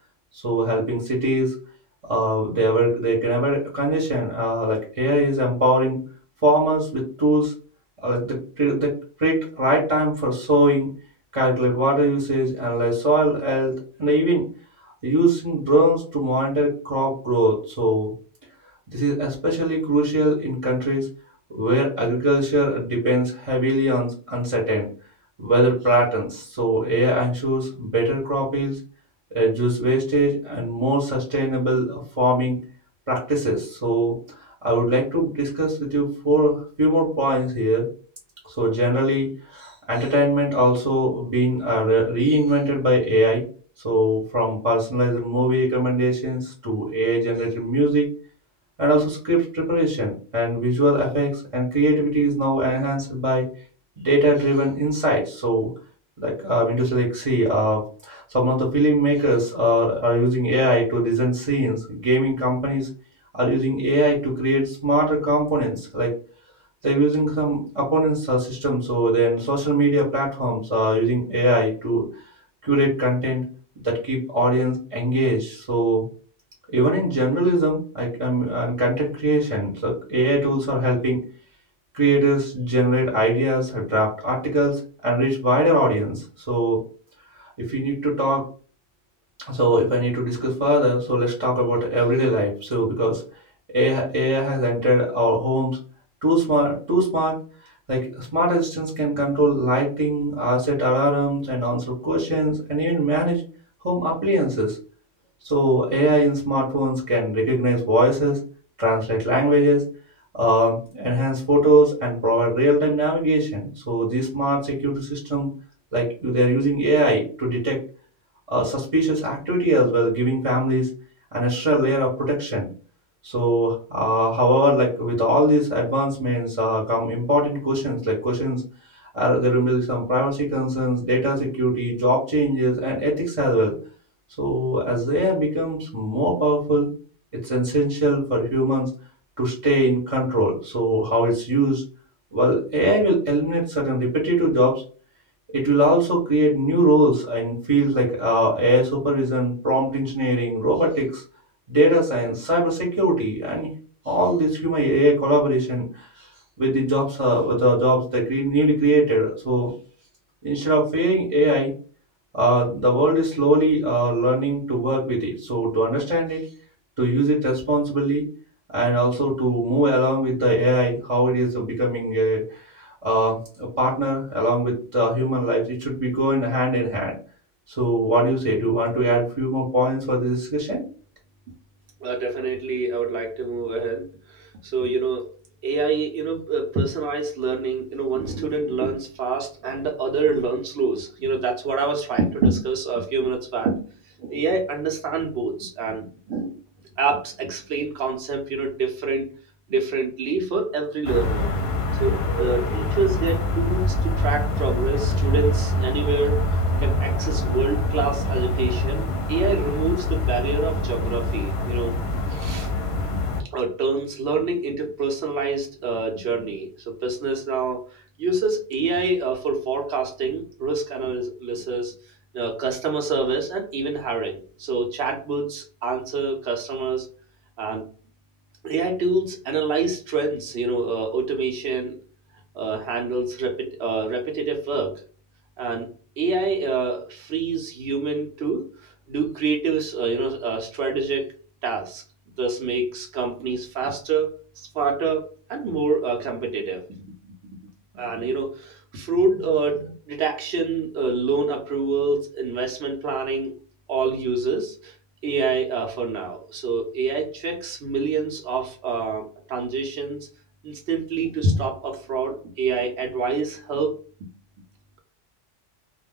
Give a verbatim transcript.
so helping cities uh, they ever they can avoid congestion. Uh, like A I is empowering farmers with tools uh, that, pre- that predict right time for sowing, calculate water usage, analyze soil health, and even using drones to monitor crop growth. So this is especially crucial in countries where agriculture depends heavily on uncertain weather patterns. So A I ensures better crop yields, reduce wastage, and more sustainable farming practices. So I would like to discuss with you four few more points here. So generally, entertainment also been uh, re- reinvented by A I. So from personalized movie recommendations to A I generated music and also script preparation and visual effects and creativity is now enhanced by data driven insights. So like uh, Windows like see uh, some of the filmmakers uh, are using AI to design scenes, gaming companies are using AI to create smarter components, like they're using some opponents uh, system. So then social media platforms are using AI to curate content that keep audience engaged. So even in journalism like um, and content creation, so AI tools are helping creators generate ideas, draft articles, and reach wider audience. So if you need to talk so if I need to discuss further, so let's talk about everyday life. So because A I, A I has entered our homes too smart, too smart. Like smart assistants can control lighting, uh, set alarms, and answer questions, and even manage home appliances. So A I in smartphones can recognize voices, translate languages, uh, enhance photos, and provide real-time navigation. So these smart security systems, like they're using A I to detect uh, suspicious activity as well, giving families an extra layer of protection. So, uh, however, like with all these advancements, uh, come important questions. Like questions, uh, there will be some privacy concerns, data security, job changes, and ethics as well. So, as A I becomes more powerful, it's essential for humans to stay in control. So, how it's used, well, A I will eliminate certain repetitive jobs. It will also create new roles in fields like uh, A I supervision, prompt engineering, robotics, data science, cybersecurity, and all this human A I collaboration with the jobs uh, with the jobs that we newly created. So instead of fearing A I, uh, the world is slowly uh, learning to work with it. So to understand it, to use it responsibly, and also to move along with the A I, how it is becoming a uh, a partner along with uh, human life. It should be going hand in hand. So, what do you say? Do you want to add a few more points for this discussion? Uh, definitely, I would like to move ahead. So, you know, A I, you know, uh, personalized learning, you know, one student learns fast and the other learns slow. You know, that's what I was trying to discuss a few minutes back. A I understand both, and apps explain concept, you know, different differently for every learner. So uh, teachers get tools to track progress. Students anywhere can access world class education. AI removes the barrier of geography, you know, uh, turns learning into personalized uh, journey. So business now uses A I uh, for forecasting, risk analysis, uh, customer service, and even hiring. So chatbots answer customers, and A I tools analyze trends. You know, uh, automation uh, handles repet- uh, repetitive work, and A I uh, frees human to do creative, uh, you know, uh, strategic tasks. This makes companies faster, smarter, and more uh, competitive. And you know, fraud uh, detection, uh, loan approvals, investment planning, all uses A I uh, for now. So A I checks millions of uh, transactions instantly to stop a fraud. A I advice help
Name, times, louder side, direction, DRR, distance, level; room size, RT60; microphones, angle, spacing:
voice 1, 0.3-1.5 2.1-6.0 6.4-7.5 8.0-8.9 9.2-10.9 11.3-14.5 15.0-18.1 18.9-21.1 21.5-24.9 25.4-28.8 29.3-32.6 33.1-34.1 34.6-37.9 38.4-43.4 43.8-48.1 48.8-53.4 54.0-55.7 56.2-62.9 63.3-66.1 66.8-72.1 72.6-73.4 73.8-76.0 76.7-81.2 81.9-86.8 87.6-88.4 89.5-93.2 93.7-95.8 96.2-97.4 97.9-103.4 103.8-104.8 105.4-108.4 108.8-109.8 110.3-115.5 115.9-117.8 118.5-120.9 121.3-122.7 123.2-128.6 129.1-133.8 134.4-136.9 137.4-138.9 139.4-141.8 142.3-144.8 145.5-151.2 151.7-153.7 154.0-156.3 156.6-159.7 160.4-161.7 162.3-166.5 167.0-168.3 168.7-177.2 177.7-180.8, right 1 dB, 30° right, -2 dB, 0.8 m, -21 dB
voice 2, 182.0-185.3 185.6-193.8 194.2-196.5 197.0-199.3 199.7-201.5 202.0-212.7 213.5-221.9 222.3-227.1 227.6-227.8 228.6-232.0 232.5-234.9 235.6-235.9 236.2-241.2 241.6-242.0 242.4-246.8 247.9-253.5 253.9-254.9 255.2-260.3 260.6-264.0, right 4 dB, 60° right, 1 dB, 0.9 m, -26 dB
sound 1, 201.0-213.4, left 2 dB, 65° left, 0.8 m, -24 dB
2.4 x 2.1 x 3.5 m, 0.39 s
omnidirectional pair, 1.2 m